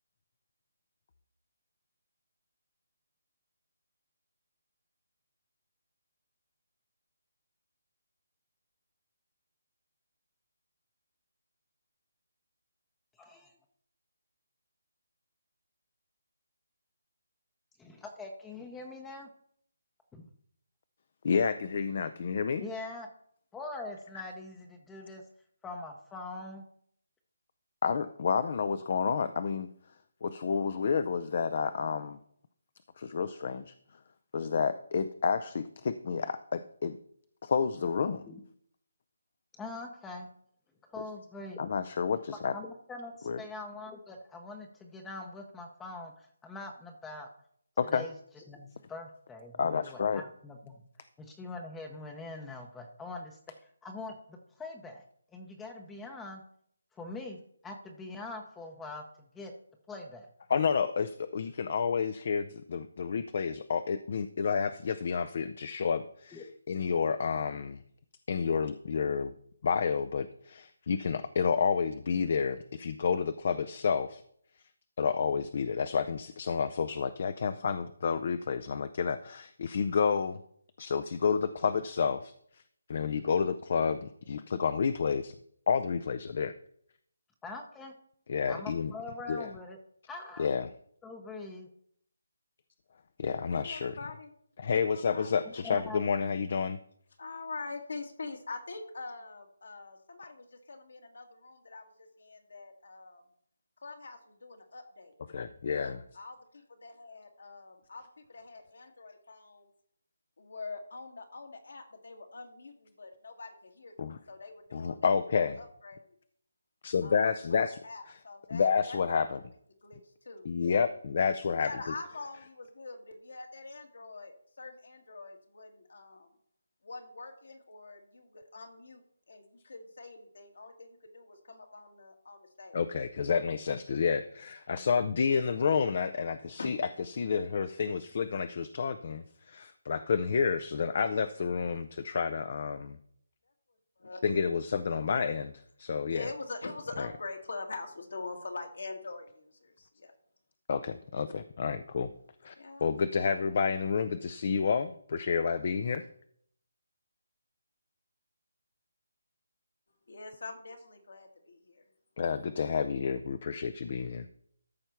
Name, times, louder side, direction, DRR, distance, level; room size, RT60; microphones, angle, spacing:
voice 1, 13.2-13.5 17.8-19.3 20.1-20.3 22.6-23.1 23.5-25.2 25.6-26.6 38.3-38.4 39.6-40.3 40.9-41.6 42.5-47.3 47.9-48.1 48.5-50.8 51.2-53.4 53.8-55.0 55.3-56.4 56.9-59.0 59.3-59.5 59.9-60.3 66.3-66.4 87.4-87.9 88.4-89.8 90.1-90.5 91.0-91.7 95.4-96.0, left 2 dB, 5° left, 3 dB, 0.7 m, -43 dB
voice 2, 21.2-22.6 27.8-29.7 30.2-32.2 33.0-33.7 34.3-37.0 37.4-38.3 41.6-42.5 43.3-43.4 47.8-48.0 49.6-50.2 60.5-67.8 68.3-69.3 69.6-74.2 75.0-80.4 80.8-82.6 82.9-85.3 85.7-86.5 88.3-88.9 89.3-89.5 90.4-90.7 93.2-94.0 94.6-96.8 105.3-106.0 114.0-114.2 114.7-115.6 116.8-117.8 118.5-119.4 120.4-121.9 132.7-143.0 144.2-146.3 147.0-147.1 150.7-152.1 152.4-152.5 152.8-156.0 162.2-164.4, left 6 dB, 40° left, 13 dB, 0.5 m, -30 dB
voice 3, 93.5-94.3 94.7-95.6 97.2-103.2 103.8-105.1 105.8-109.7 110.4-113.9 114.3-116.1 117.0-119.2 119.8-120.0 120.2-120.9 121.6-126.3 126.8-132.8 135.2-135.3 136.6-136.7 144.0-144.2 146.1-150.1 152.6-152.9 160.1-161.8, left 3 dB, 70° left, 3 dB, 2.1 m, -44 dB
13.5 x 5.6 x 4.6 m, 0.66 s
hypercardioid pair, 170°, 0 cm